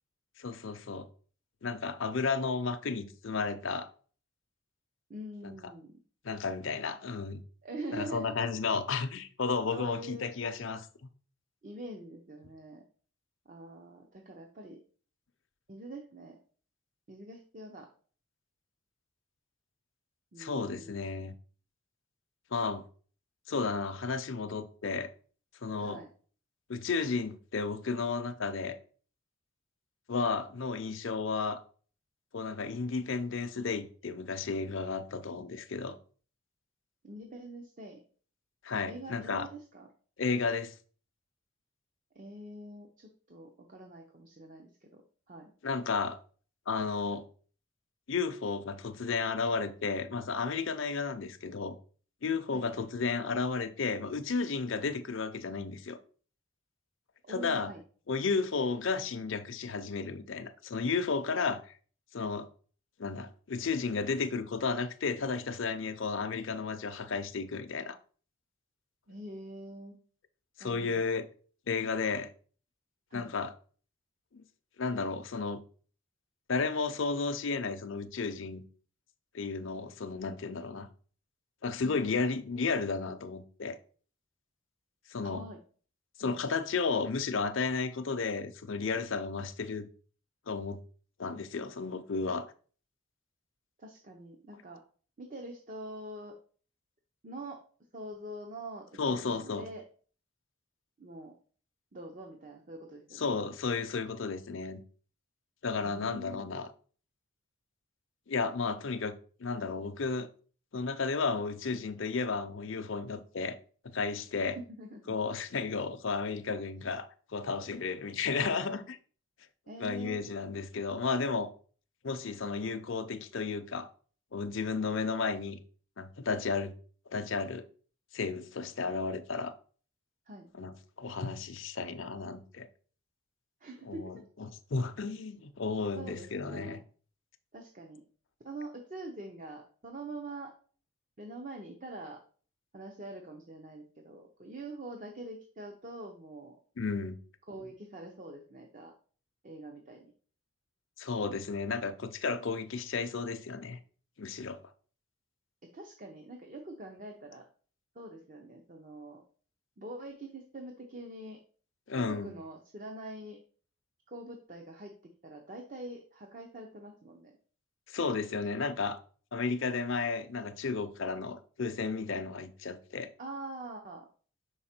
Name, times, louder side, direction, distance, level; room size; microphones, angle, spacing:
voice 1, 0.4-1.1 1.6-3.9 5.4-5.6 6.2-7.4 7.9-10.9 20.4-21.3 22.5-22.8 23.5-25.1 25.6-26.0 26.7-28.8 30.1-31.6 32.3-36.0 38.6-39.5 40.2-40.7 45.6-46.2 46.7-47.2 48.1-51.8 52.2-56.0 57.3-57.7 58.1-61.7 62.1-62.5 63.0-68.0 70.6-71.2 71.7-72.3 73.1-73.5 74.3-74.4 74.8-75.6 76.5-78.6 79.3-80.9 81.6-83.8 85.1-85.4 86.2-89.9 90.5-90.8 91.2-92.5 99.0-99.7 103.1-104.8 105.6-106.7 108.3-109.1 109.4-110.3 110.7-113.6 113.8-114.6 115.1-119.0 119.8-121.5 122.0-123.9 124.3-125.6 126.0-126.7 127.1-127.6 128.1-129.5 130.5-132.7 133.9-136.8 146.8-147.2 151.0-153.8 154.2-154.6 161.9-162.3 167.9-169.0 169.3-173.1, left 4 dB, 65° left, 0.6 m, -33 dB
voice 2, 5.1-5.9 7.6-8.4 9.7-10.3 11.6-12.8 13.5-14.8 15.7-16.4 17.1-17.9 20.3-21.0 25.8-26.1 37.0-38.0 38.9-39.9 42.1-45.0 45.3-45.5 52.5-52.9 57.2-57.8 69.1-70.0 70.6-71.0 73.1-73.3 85.2-85.6 86.2-86.4 93.8-94.8 95.2-96.4 97.2-97.6 97.9-99.8 101.0-101.3 101.9-103.4 105.8-106.5 114.6-115.2 119.7-120.2 130.3-130.5 133.6-134.2 136.0-136.8 137.5-138.0 138.4-140.5 141.2-142.2 142.7-146.6 147.5-148.9 149.4-150.1 155.7-157.4 157.9-159.2 159.8-161.4 162.0-163.4 164.1-164.9 165.2-167.4 173.2-174.1, right 1 dB, 40° right, 0.7 m, -44 dB
5.7 x 4.8 x 4.3 m
head